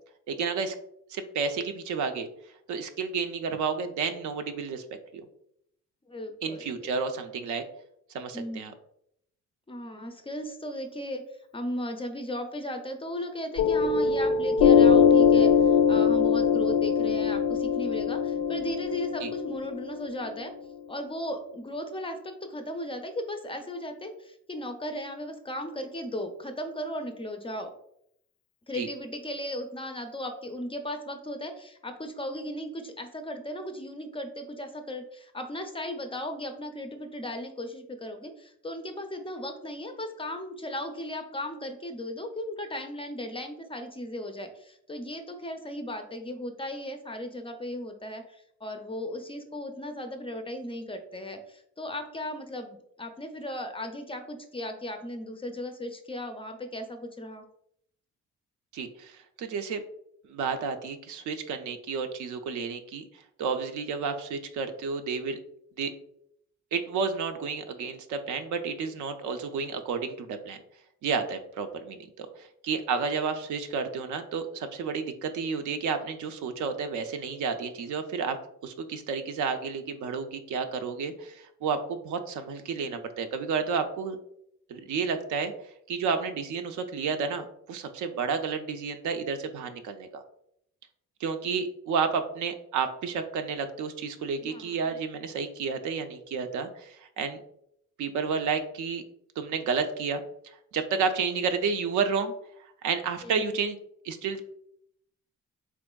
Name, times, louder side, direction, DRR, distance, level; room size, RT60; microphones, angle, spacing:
voice 1, 0.3-0.7 1.1-2.3 2.7-4.8 5.1-5.3 6.4-7.6 8.1-8.7 19.2-19.3 28.7-28.9 58.7-59.8 60.3-63.0 63.4-65.4 65.8-65.9 66.7-70.6 71.0-78.4 78.6-84.2 84.7-85.5 85.9-90.2 91.2-97.4 98.0-99.0 99.4-102.3 102.6-103.8 104.0-104.5, right 5 dB, 75° right, 8 dB, 0.5 m, -31 dB
voice 2, 6.1-6.9 8.3-8.7 9.7-11.2 11.5-20.5 20.9-27.7 28.7-57.4 94.4-94.7 103.2-103.6, left 1 dB, 20° left, 6 dB, 0.4 m, -36 dB
Piano, 13.6-20.6, left 7 dB, 80° left, 0.5 m, -22 dB
3.5 x 3.0 x 2.2 m, 0.73 s
cardioid pair, 90°, 30 cm